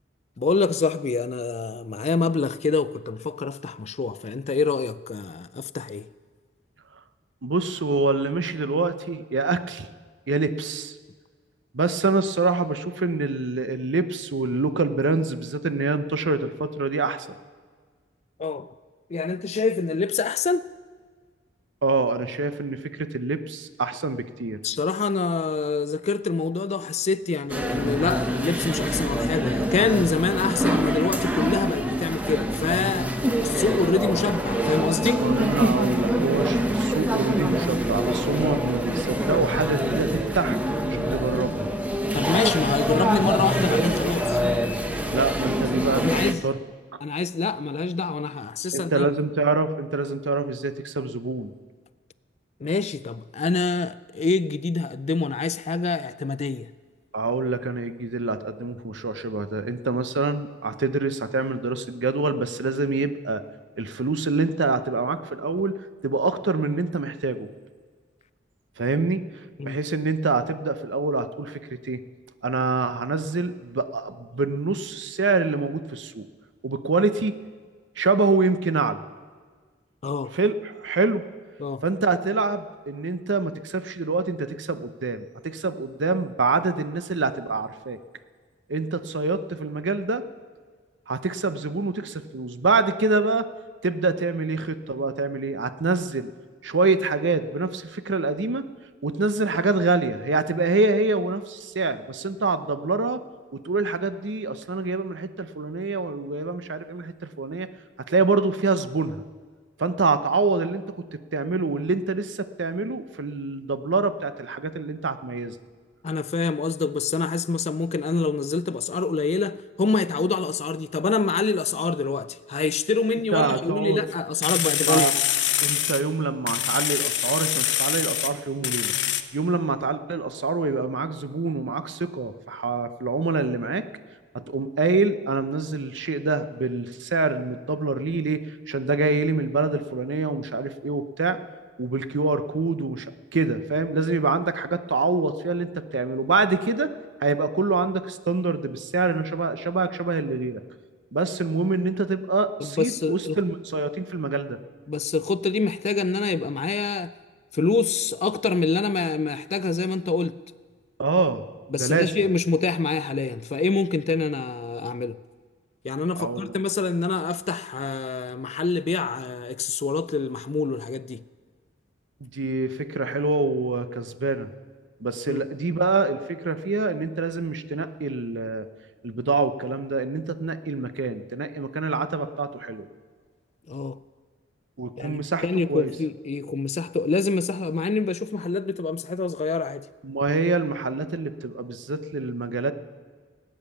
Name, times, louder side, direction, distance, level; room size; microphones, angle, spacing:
voice 1, 0.4-6.1 18.4-18.7 19.1-20.7 24.6-35.2 42.1-44.4 45.7-46.4 47.0-49.1 52.6-56.7 69.6-69.8 80.0-80.4 81.6-81.8 116.0-125.1 152.6-153.4 154.9-157.1 157.5-160.4 161.7-165.2 165.8-171.2 175.3-175.4 183.7-184.0 185.0-189.8, left 4 dB, 35° left, 0.4 m, -26 dB
voice 2, 7.4-9.9 10.3-11.0 11.7-17.4 21.8-24.6 35.1-40.6 40.9-41.7 45.1-46.5 48.7-51.5 57.1-63.4 63.8-65.8 66.0-67.5 68.8-69.2 69.6-72.0 72.4-76.3 76.6-77.4 78.0-79.0 80.3-81.2 81.8-88.0 88.7-90.2 91.1-93.5 93.8-96.3 96.6-98.6 99.0-103.2 103.5-107.7 108.1-109.2 109.8-111.0 111.3-115.6 123.3-124.0 124.8-125.1 125.6-128.9 129.3-133.9 134.3-141.4 141.8-146.9 147.2-150.6 151.1-154.6 161.0-161.4 161.8-162.1 166.2-166.5 172.2-174.5 175.0-178.7 179.0-182.9 184.8-185.9 190.0-192.7, right 3 dB, 80° right, 0.8 m, -25 dB
sound 1, 27.5-46.3, equal, 10° right, 0.8 m, -25 dB
sound 2, 124.1-124.2 124.4-126.0 126.5-128.3 128.6-129.2, left 12 dB, 70° left, 0.8 m, -24 dB
18.5 x 8.9 x 7.1 m
head